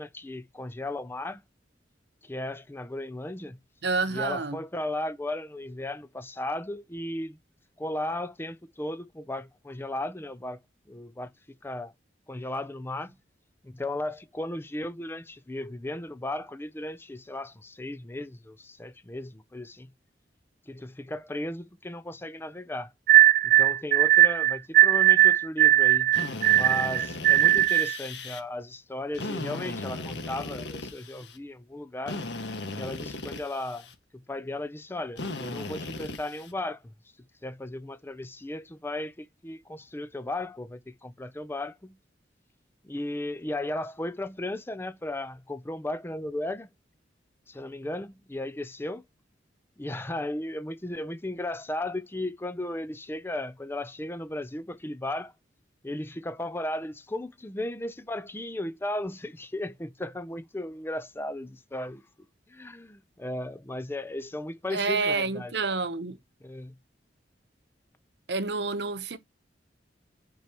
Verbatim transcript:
que congela o mar, que é acho que na Groenlândia, uhum. e ela foi para lá agora no inverno passado e ficou lá o tempo todo com o barco congelado, né? O barco, o barco fica congelado no mar, então ela ficou no gelo durante, vivendo no barco ali durante, sei lá, são seis meses ou sete meses, uma coisa assim, que tu fica preso porque não consegue navegar. Então tem outra, vai ter provavelmente outro livro aí, mas é muito interessante a, as histórias e realmente ela contava, eu já ouvi em algum lugar, ela disse quando ela, que o pai dela disse, olha, eu não vou te emprestar nenhum barco, se tu quiser fazer alguma travessia, tu vai ter que construir o teu barco, ou vai ter que comprar teu barco, e, e aí ela foi para a França, né, pra, comprou um barco na Noruega, se eu não me engano, e aí desceu. E aí é muito, é muito engraçado que quando ele chega, quando ela chega no Brasil com aquele barco, ele fica apavorado, ele diz, como que tu veio desse barquinho e tal, não sei o quê. Então é muito engraçado as histórias. Assim. É, mas é, eles são muito parecidos, é, na verdade. Então, é, é no, no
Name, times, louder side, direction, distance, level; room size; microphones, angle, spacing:
voice 1, 0.0-1.4 2.2-3.6 4.1-7.4 7.8-10.6 10.9-11.3 11.6-11.9 12.3-13.2 13.6-19.9 20.7-22.9 23.4-26.1 26.5-32.2 32.7-33.9 34.1-36.8 37.4-42.0 42.8-46.7 47.5-49.0 49.8-55.3 55.8-62.0 62.5-65.5 66.4-66.7, left 1 dB, 15° left, 0.5 m, -35 dB
voice 2, 3.8-4.6 64.7-66.2 68.3-69.2, right 4 dB, 65° right, 0.9 m, -28 dB
sound 1, 23.1-28.0, right 13 dB, 50° right, 0.3 m, -19 dB
Drill, 26.1-28.4 29.1-31.4 32.1-34.0 35.2-36.5, left 2 dB, 70° left, 1.6 m, -37 dB
10.5 x 4.5 x 2.9 m
head